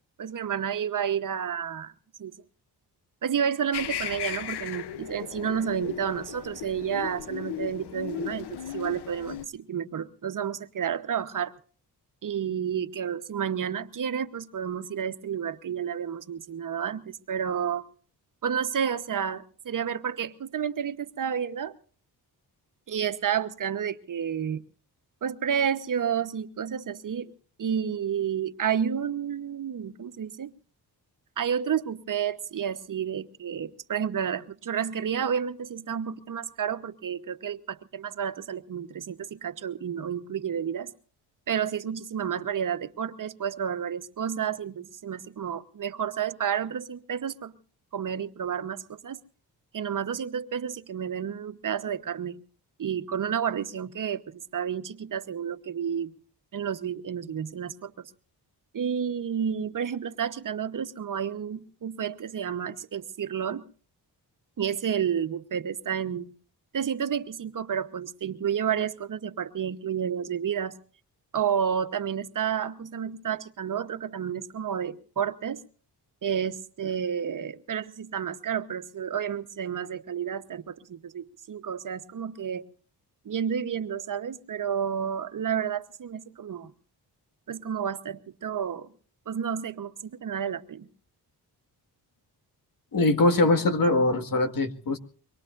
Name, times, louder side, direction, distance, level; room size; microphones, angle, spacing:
voice 1, 0.2-1.9 2.2-2.3 3.2-11.5 12.2-17.8 18.4-21.7 22.9-24.6 25.2-27.3 27.6-30.5 31.4-40.9 41.5-47.5 47.9-49.2 49.7-52.4 52.8-56.1 56.5-58.1 58.7-63.6 64.6-66.3 66.7-70.7 71.3-75.6 76.2-82.6 83.2-86.7 87.5-88.9 89.3-90.9, right 8 dB, 50° right, 1.2 m, -30 dB
sound 1, 3.7-9.5, left 10 dB, 75° left, 0.9 m, -36 dB
voice 2, 92.9-95.0, left 2 dB, 55° left, 2.1 m, -22 dB
24.0 x 21.5 x 2.6 m
cardioid pair, 110°, 40 cm